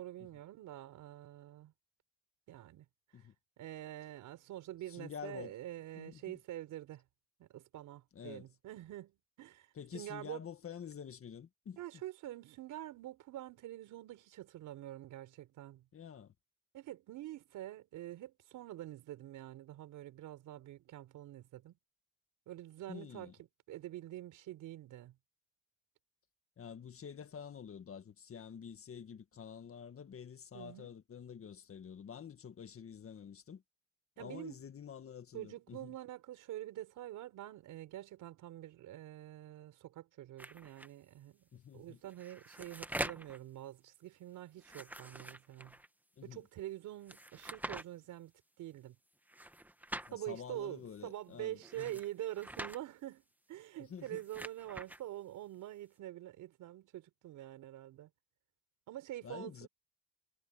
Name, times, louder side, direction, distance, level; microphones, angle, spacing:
voice 1, 0.0-1.7 2.5-2.8 3.6-7.0 7.4-9.1 9.4-9.7 9.9-10.4 11.8-15.8 16.7-21.8 22.5-25.1 30.5-30.9 34.2-34.6 35.3-41.5 41.7-45.8 46.2-48.3 48.6-48.9 50.1-53.2 53.5-58.1 58.9-59.7, right 14 dB, 85° right, 4.8 m, -46 dB
voice 2, 4.9-5.6 5.9-6.4 8.1-8.5 9.7-12.0 15.9-16.3 22.9-23.4 26.6-33.6 34.2-35.9 41.5-42.0 46.2-46.4 50.1-52.0 53.8-54.2 59.2-59.7, left 7 dB, 45° left, 1.7 m, -48 dB
sound 1, 40.4-40.9 42.0-43.4 44.6-45.9 47.1-47.8 49.3-50.1 51.6-52.8 53.9-55.0, right 1 dB, 5° right, 1.4 m, -44 dB
cardioid pair, 90°, 30 cm